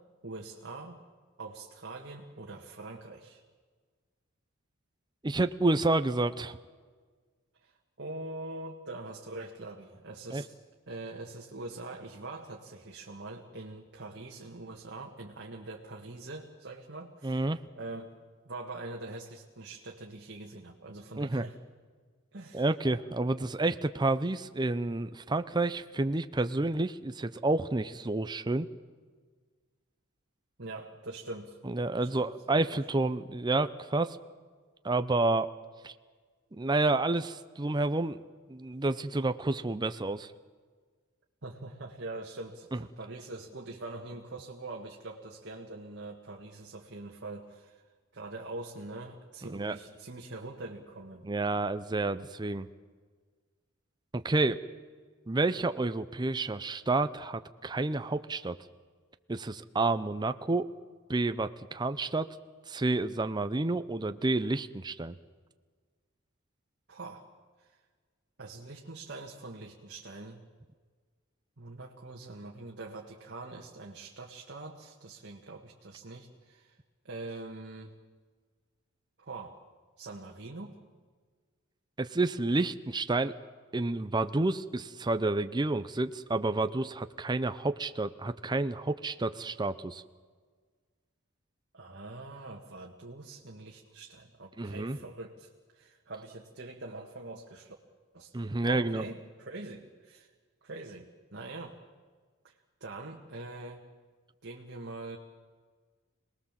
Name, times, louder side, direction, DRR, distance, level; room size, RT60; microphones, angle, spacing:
voice 1, 0.2-1.0 1.4-3.4 7.6-10.6 10.9-17.4 17.8-18.2 18.5-21.6 22.3-22.7 30.6-31.6 32.0-32.5 41.4-47.8 48.1-51.3 66.9-67.3 67.6-67.8 68.4-70.4 71.6-76.8 77.1-77.9 79.2-79.6 80.0-80.8 91.7-97.8 98.1-98.3 98.6-100.3 100.6-101.8 102.4-102.6 102.8-103.8 104.4-105.2, right 2 dB, 55° right, 0 dB, 1.7 m, -43 dB
voice 2, 5.2-6.6 10.3-10.4 17.2-17.6 21.2-21.4 22.5-28.7 31.6-34.2 34.8-35.5 35.8-35.9 36.5-38.2 38.5-40.3 49.5-49.8 51.2-52.7 54.1-54.6 55.3-58.6 59.3-60.7 61.1-62.3 62.7-65.2 82.0-83.4 83.7-90.0 94.6-95.0 98.3-99.1, right 2 dB, 20° right, 11 dB, 0.6 m, -29 dB
26.5 x 19.5 x 7.5 m, 1.5 s
head